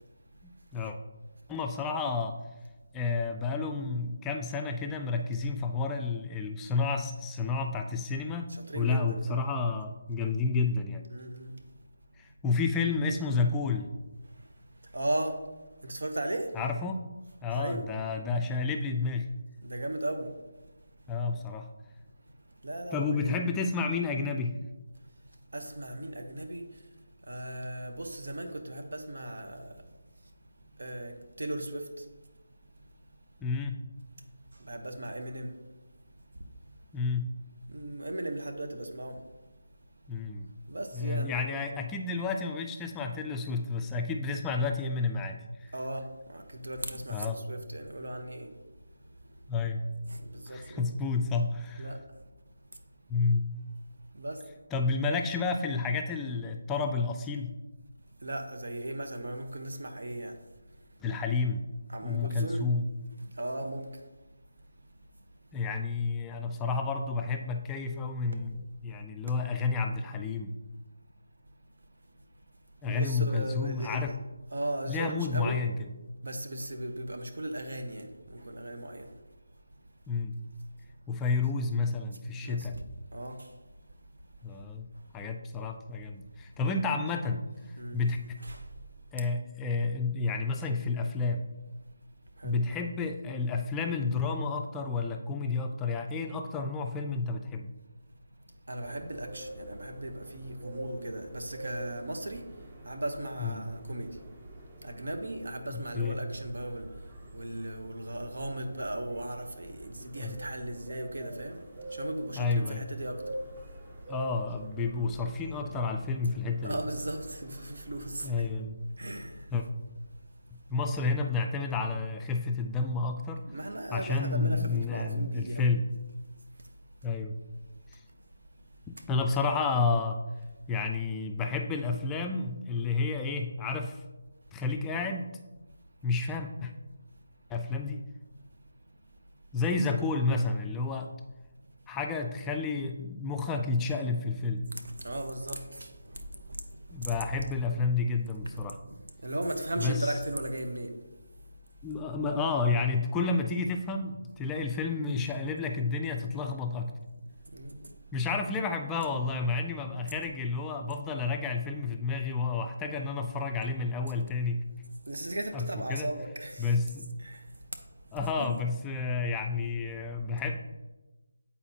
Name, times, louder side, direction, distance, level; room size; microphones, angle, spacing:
voice 1, 0.4-1.0 1.5-2.4 2.9-11.0 12.2-13.9 16.5-17.0 17.4-19.3 21.1-21.7 22.9-24.6 33.4-33.8 36.9-37.3 40.1-40.5 40.9-45.7 47.1-47.4 49.5-49.8 50.5-51.9 53.1-53.5 54.7-57.5 61.0-61.7 62.0-62.9 65.5-70.5 72.8-74.1 74.9-75.9 80.1-80.3 81.1-82.8 84.4-84.9 85.1-87.4 87.9-88.2 89.1-91.4 92.4-97.7 103.4-103.6 105.7-106.2 110.2-110.4 112.3-112.8 114.1-116.8 118.2-118.8 119.5-119.6 120.7-123.5 123.9-125.9 127.0-127.3 128.9-130.2 130.7-134.0 134.5-135.3 136.0-136.7 137.5-138.0 139.5-141.1 141.9-144.6 146.9-148.8 149.8-150.2 151.8-156.9 158.1-164.6 165.5-166.1 166.6-167.1 168.1-170.6, left 4 dB, 10° left, 0.3 m, -30 dB
voice 2, 8.5-9.5 11.1-11.6 14.3-15.5 15.8-16.6 17.6-17.9 19.6-20.4 21.0-21.1 22.6-23.3 25.0-26.9 27.2-29.9 30.2-30.3 30.6-32.1 34.5-35.6 36.3-36.5 37.7-39.3 40.7-41.7 45.7-48.5 49.0-49.5 50.1-50.9 51.8-52.1 54.1-54.5 58.2-60.4 61.9-62.7 63.2-64.0 72.8-74.2 74.5-75.6 76.2-79.2 82.4-82.7 83.1-83.6 87.8-88.0 88.4-88.8 92.4-92.6 98.7-104.2 104.8-114.1 116.6-118.4 119.0-119.5 123.4-125.7 126.6-126.7 129.0-129.1 144.7-147.2 148.3-151.0 157.4-157.9 165.0-166.8 167.2-168.5, right 1 dB, 75° right, 0.9 m, -37 dB
sound 1, 98.8-118.6, right 1 dB, 25° right, 0.7 m, -46 dB
8.6 x 4.2 x 2.7 m
figure-of-eight pair, 160°, 0 cm